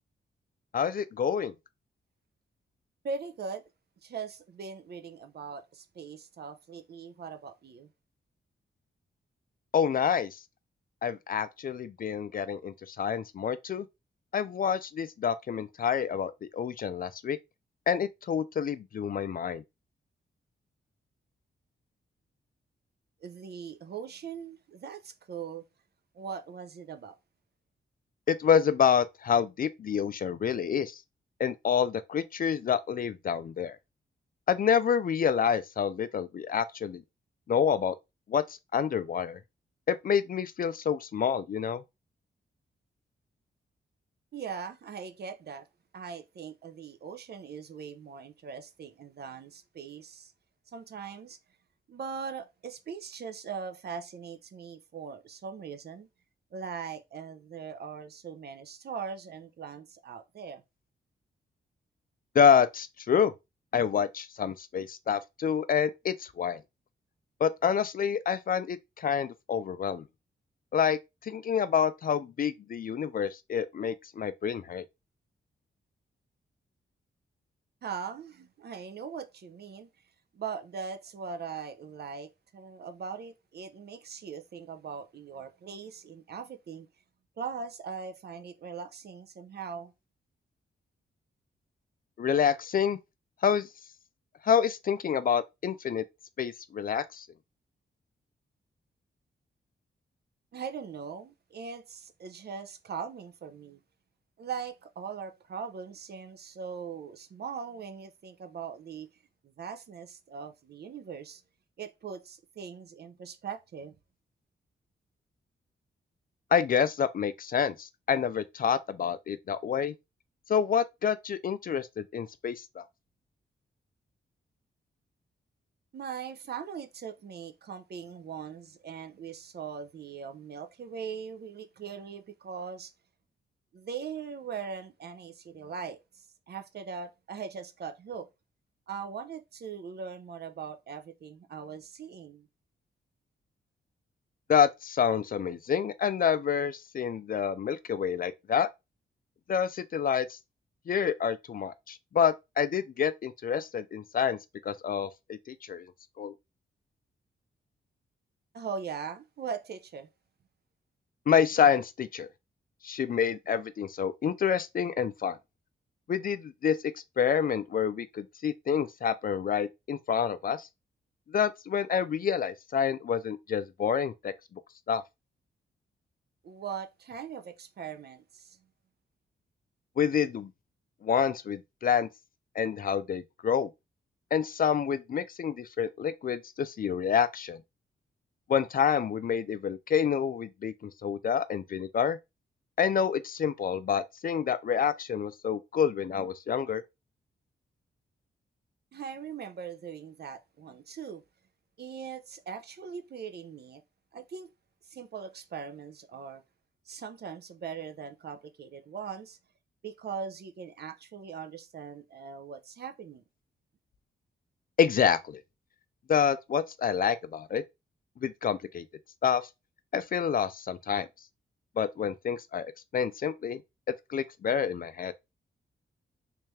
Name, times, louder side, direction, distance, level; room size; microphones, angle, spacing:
voice 1, 0.7-1.5 9.7-10.4 11.0-13.9 14.3-17.4 17.9-19.6 28.3-31.0 31.4-33.8 34.5-37.0 37.5-37.9 38.3-39.4 39.9-41.8 62.3-63.3 63.7-66.6 67.4-70.0 70.7-74.8 92.2-93.0 93.4-93.7 94.4-96.0 96.4-97.3 116.5-119.9 120.5-122.8 144.5-148.7 149.5-150.4 150.9-155.9 156.2-156.3 161.3-162.3 162.8-165.4 166.1-170.7 171.3-174.6 174.9-175.0 180.0-180.5 181.0-182.1 182.6-183.7 184.3-187.6 188.5-192.2 192.8-196.8 214.8-215.4 216.1-217.6 218.2-218.9 219.2-219.5 219.9-221.1 221.8-223.6 224.1-225.1, left 7 dB, 45° left, 0.4 m, -28 dB
voice 2, 3.0-3.6 4.0-7.9 23.2-25.6 26.1-27.2 44.3-45.7 45.9-50.3 50.7-51.4 51.9-56.1 56.5-60.6 77.8-79.9 80.3-86.9 87.4-89.9 100.5-103.8 104.4-109.1 109.4-111.4 111.8-114.0 125.9-132.9 133.7-136.0 136.5-138.3 138.9-142.5 158.5-160.1 176.4-178.6 198.9-201.2 201.8-203.8 204.1-204.5 204.9-206.4 206.9-209.4 209.8-213.2, right 6 dB, 55° right, 0.5 m, -40 dB
3.3 x 3.1 x 3.1 m
wide cardioid pair, 105°, 20 cm